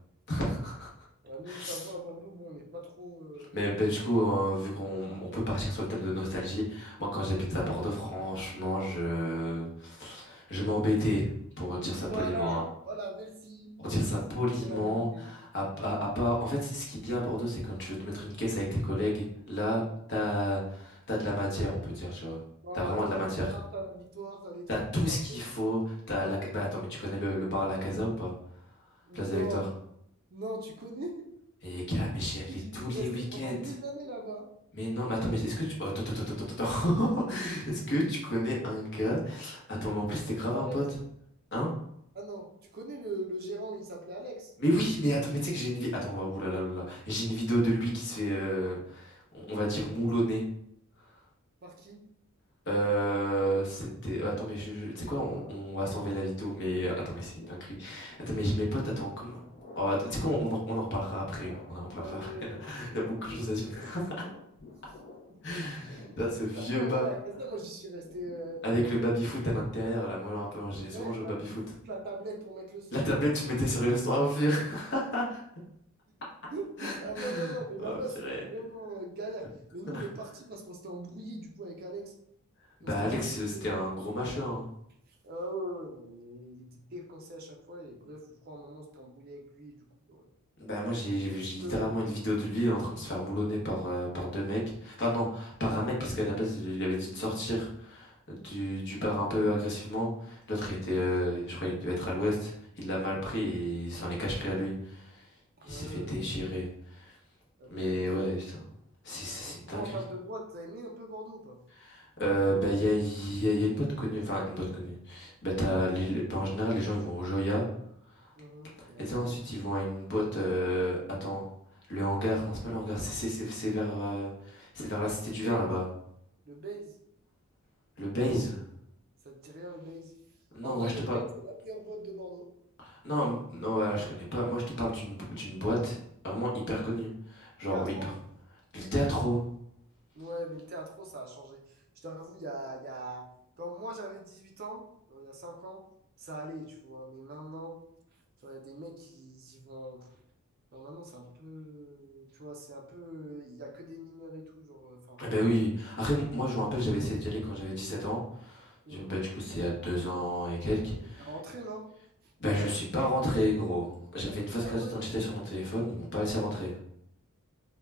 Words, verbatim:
Ouais, nous, ça va, bah, nous, bon, on n'est pas trop. euh, Mais bah, du coup, euh, vu qu'on on peut partir sur le thème de nostalgie, moi quand j'habite à Port-de-Franche, je, je m'embêtais, pour dire ça poliment, hein. Voilà, voilà, merci. Pour dire ça poliment, à, à, à part, en fait, c'est ce qui est bien à Bordeaux, c'est quand tu veux te mettre une caisse avec tes collègues, là, t'as, t'as de la matière, on peut dire, tu vois. T'as Voilà, vraiment de la t'as les matière. frappes, t'as la victoire, t'as les T'as tout ce qu'il trucs. faut, t'as la... Bah attends, mais tu connais le, le bar à la Casa ou pas? Place des Lecteurs. Non, non, tu connais? Et gars, mais j'y allais Je tous suis les resté pendant week-ends. des années là-bas. Mais non, mais attends, mais est-ce que tu... oh, attends, attends, attends, attends, attends. Est-ce que tu connais un gars... Attends, mais en plus, c'était grave un pote. Vas-y. Hein? Ah non, tu connais le, le gérant, il s'appelait Alex. Mais oui, mais attends, mais tu sais que j'ai une vie... Attends, oh là là là là. J'ai une vidéo de lui qui se fait, euh, on va dire, moulonner. Par qui? Euh, c'était... Attends, mais je... je- Tu sais quoi, on, on va s'enlever la vidéo, mais... Attends, mais c'est une dinguerie. Attends, mais j'ai mes potes, attends, comment... Oh, attends, tu sais quoi, on, en on en reparlera après. On en reparlera Ok, après. Il y a beaucoup de choses à dire. Là, ce vieux franchement, c'était bar. la Casa, moi j'y suis resté euh, Avec le baby-foot à l'intérieur, là, moi, un peu, j'ai souvent joué au avec la, baby-foot. toute la tablette pour mettre le La son. tablette, tu mettais sur le restaurant à offrir. Ah ouais, non, non, mais Oh, là-bas c'était purée. vraiment euh, galère. Mais nous on est partis parce qu'on s'était embrouillé du coup avec Alex. On Bah, s'était Alex, embrouillé c'était un et. gros machin, hein. Ah ouais, ouais, ouais, mais il était défoncé à chaque fois. Et bref, je crois à un moment on s'était embrouillé avec lui. Et du coup, ouais. Bah, moi, j'ai j'ai- j'ai littéralement une vidéo de lui en train de se faire boulonner par, euh, par deux mecs. Enfin, non, par un mec, parce qu'à la base, il avait dit de sortir du, du bar un peu agressivement. L'autre, il était, euh, je crois qu'il devait être à l'ouest. Il l'a mal pris et il s'en est caché à lui. Il s'est fait Ouais, déchirer. Mais abusé. ouais, putain, c'est c'est- c'est Toi, en termes dingue. de boîte, t'as aimé un peu Bordeaux ou pas? Euh, bah, il y a, y a- y a une boîte connue, enfin, une boîte connue. Bah, t'as les, bah, en général, les gens ils vont au Joya. Mhm. Et tu sais, ensuite, ils vont à une boîte. Euh, attends, le hangar, non, c'est pas le hangar, c'est c'est- c'est- c'est vers, euh, c'est vers la Cité du Vin là-bas. Le base, Le Base? ça te dit rien le base? En Non, moi vrai, je te le parle. base, c'est la pire boîte de Bordeaux. Non, non, ouais, je connais pas. Moi je te parle d'une d'une boîte vraiment hyper connue. Genre hyper. Théâtro? Le théâtre. Ouais, mais le théâtro, ça a changé. Je t'avoue, il y a, il y a... Quand moi j'avais dix-huit ans, euh, il y a cinq ans, ça allait, tu vois. Mais maintenant, tu vois, il y a des mecs qui y vont. Genre, maintenant, c'est un peu. Tu vois, c'est un peu. Il y a que des mineurs et tout, genre. Enfin. Eh ben oui. Après, moi je me rappelle, j'avais essayé d'y aller quand j'avais dix-sept ans. Du, bah, Mhm. du coup, c'est il y a deux ans et quelques. T'es rentré, non? Ben je suis pas rentré, gros. J'ai fait une fausse Ah carte ouais? d'identité sur mon téléphone, ils m'ont pas laissé rentrer.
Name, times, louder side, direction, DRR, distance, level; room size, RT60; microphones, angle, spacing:
voice 1, 0.3-1.1 1.5-1.8 3.5-11.3 11.6-12.6 13.8-22.4 22.7-23.5 24.7-28.3 29.1-29.6 31.6-33.7 34.7-40.8 41.5-41.7 44.6-50.4 52.7-59.4 59.8-62.3 62.6-64.1 65.4-67.0 68.6-71.5 72.9-75.4 76.8-77.5 78.2-78.4 79.9-80.0 82.8-84.6 90.6-105.3 105.6-107.1 107.7-108.6 109.0-110.0 111.8-117.7 118.2-118.3 118.8-121.5 121.9-125.8 128.0-128.6 130.5-131.2 132.8-136.0 136.2-138.1 138.7-139.4 155.2-161.3 162.4-166.8, equal, 50° left, -3 dB, 0.8 m, -31 dB
voice 2, 1.2-3.6 11.9-13.7 14.1-14.2 14.6-15.2 22.6-25.0 29.1-29.6 30.3-31.3 32.5-34.5 40.5-40.8 42.1-44.5 51.6-52.0 62.0-62.6 62.9-63.4 65.3-65.4 66.0-68.6 69.0-69.1 70.9-73.3 76.5-82.1 82.8-83.6 85.2-90.3 91.6-92.1 103.1-103.2 105.6-106.3 107.6-108.1 109.5-111.6 118.4-119.1 125.4-125.7 126.4-126.9 128.2-128.4 129.2-130.1 130.6-132.5 137.7-138.1 140.1-141.6 142.0-143.2 143.6-144.8 145.1-145.8 146.2-147.8 148.4-150.1 150.7-155.2 158.9-159.1 161.2-161.9 164.6-165.0, right 1 dB, 45° right, 1 dB, 0.4 m, -41 dB
sound 1, 55.3-56.5 56.8-69.9, left 2 dB, 35° left, 0.4 m, -52 dB
2.2 x 2.1 x 3.3 m, 0.72 s
head